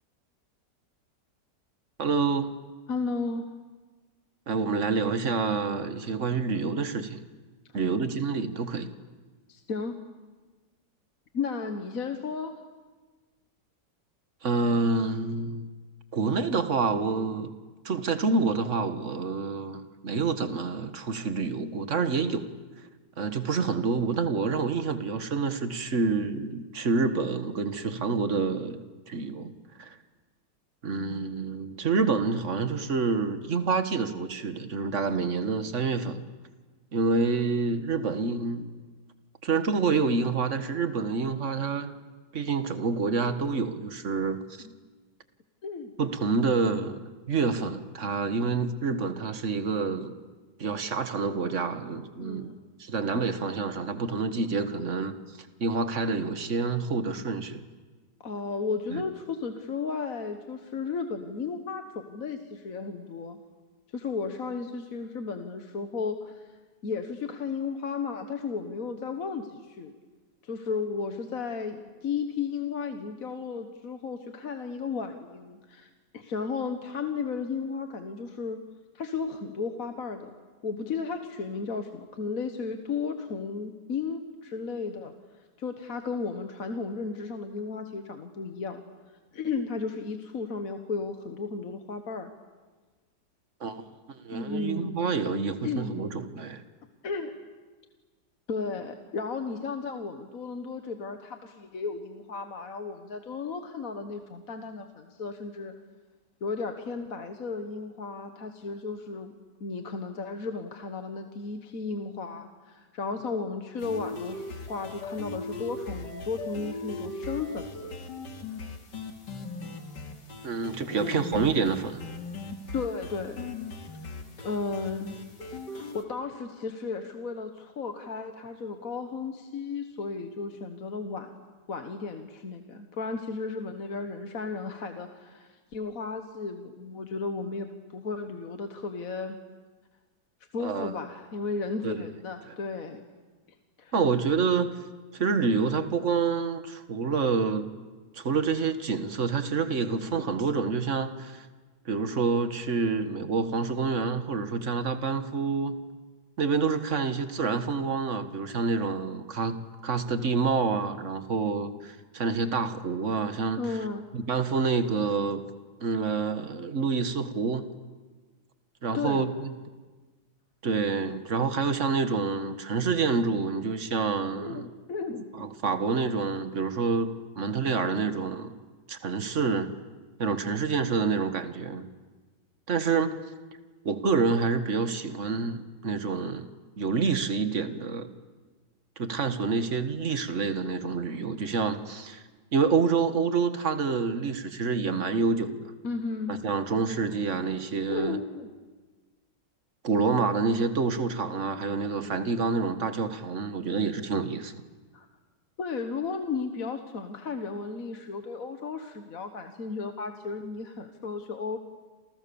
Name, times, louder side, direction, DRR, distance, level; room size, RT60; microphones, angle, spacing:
voice 1, 2.0-2.5 4.5-7.2 7.7-8.9 14.4-15.7 16.1-17.5 17.9-22.5 23.2-28.8 29.1-30.0 30.8-36.2 36.9-38.7 39.4-42.0 42.3-44.7 46.0-47.0 47.3-50.2 50.6-52.5 52.8-57.7 58.9-59.0 93.6-96.6 120.4-122.1 140.6-140.9 141.8-142.0 143.9-144.7 145.1-147.7 148.1-151.5 151.9-155.8 156.4-159.6 159.8-163.6 164.1-165.5 165.8-167.7 168.8-169.5 170.6-174.7 175.3-177.1 177.4-178.5 178.9-179.7 180.2-181.9 182.7-183.1 183.9-186.5 186.8-188.1 189.0-192.2 192.5-195.7 196.3-198.2 199.8-204.5, right 4 dB, 45° right, 10 dB, 1.8 m, -27 dB
voice 2, 2.9-3.5 9.5-10.0 11.3-12.6 44.6-44.7 45.6-45.9 52.2-52.6 58.2-63.4 63.9-66.5 66.8-69.9 70.4-78.6 79.0-80.3 80.6-85.1 85.6-88.8 89.3-92.3 94.3-95.0 95.6-96.1 97.0-97.4 98.5-105.7 106.4-109.3 109.6-117.9 120.9-121.2 122.7-123.5 124.4-125.2 125.7-131.3 131.7-139.4 140.5-143.1 143.8-143.9 163.6-164.1 168.9-169.2 174.4-175.3 195.8-196.4 197.9-198.5 204.9-205.1 205.6-211.6, left 4 dB, 55° left, 6 dB, 1.8 m, -34 dB
sound 1, 113.8-126.0, left 2 dB, 85° left, 3.0 m, -39 dB
29.0 x 28.5 x 7.1 m, 1.3 s
omnidirectional pair, 1.8 m